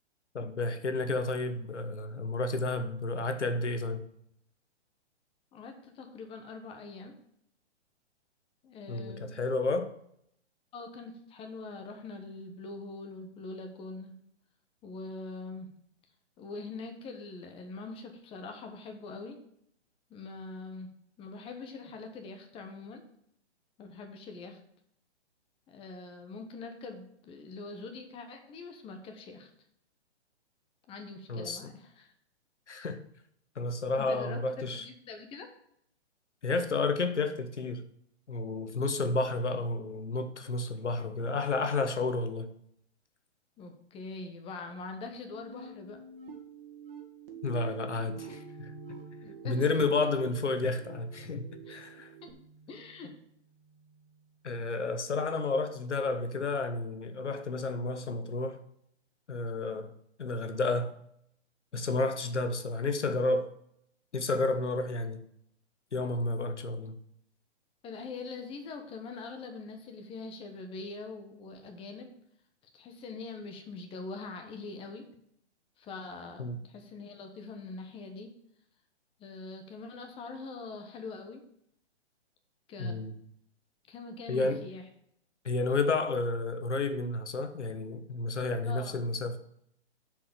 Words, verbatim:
طب احكي لنا كده طيب، آه، لما رحت دهب قعدت قد ايه طيب؟ قعدت تقريبا أربع أيام. مم، اه. كانت حلوة بقى. آه، كانت حلوة. رحنا البلو هول والبلو لاجون و... وهناك ال- الممشى بصراحة بحبه قوي. ما ما بحبش رحلات اليخت عموما. ما بحبش اليخت. آه، ممكن اركب اللي هو زودياك عادي، بس ما اركبش يخت. عندي انا مشكلة الص- معاه. أنا انت الصراحة ما جربت تركب رحتش يخت قبل كده؟ يخت. اه ركبت يخت كتير، وفي نص البحر بقى، ونط في نص البحر وكده، احلى احلى شعور والله. اوكي بقى، ما عندكش دوار بحر بقى؟ لا لا عادي، بنرمي بعض من فوق اليخت عادي. آه، الصراحة أنا ما رحتش دهب قبل كده، يعني رحت مثلا مرسى مطروح، آه، الغردقة، بس ما رحتش دهب الصراحة. نفسي أجرب، نفسي أجرب إن أنا أروح يعني يوما ما بقى إن شاء الله. لا، هي لذيذة، وكمان اغلب الناس اللي فيها شبابية و- واجانب. بتحس ان هي مش مش جوها عائلي قوي. مم. فتحس ان هي لطيفة من الناحية دي. أه كمان اسعارها حلوة قوي. ك مم. كمكان هي سياحي. هي نويبع آه، قريب منها صح؟ يعني المسافة يعني نفس اه. المسافة.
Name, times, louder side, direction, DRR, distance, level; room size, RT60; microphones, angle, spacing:
voice 1, 0.3-4.0 8.9-9.9 31.3-31.6 32.7-33.0 33.6-34.8 36.4-37.8 38.3-42.5 47.4-48.7 49.4-52.1 54.4-58.6 59.3-59.9 60.2-60.9 61.7-63.5 64.1-65.2 65.9-66.9 76.4-76.6 82.8-83.1 84.3-84.6 85.4-89.4, left 3 dB, 90° left, 8 dB, 1.2 m, -31 dB
voice 2, 5.5-7.2 8.6-9.4 10.7-14.1 14.8-15.7 16.4-19.4 20.1-20.9 21.2-23.0 23.8-24.6 25.7-29.5 30.9-32.1 34.0-35.5 43.6-46.0 49.2-49.7 51.7-51.8 52.7-53.1 67.8-72.1 72.7-75.1 75.8-78.3 79.2-81.4 82.7-83.0 83.9-84.9 88.6-89.0, left 3 dB, 15° left, 5 dB, 1.0 m, -43 dB
sound 1, 45.3-52.3, right 6 dB, 55° right, 1.7 m, -47 dB
sound 2, 48.2-55.5, right 3 dB, 20° right, 1.6 m, -53 dB
7.0 x 5.0 x 6.6 m, 0.71 s
hypercardioid pair, 135°, 34 cm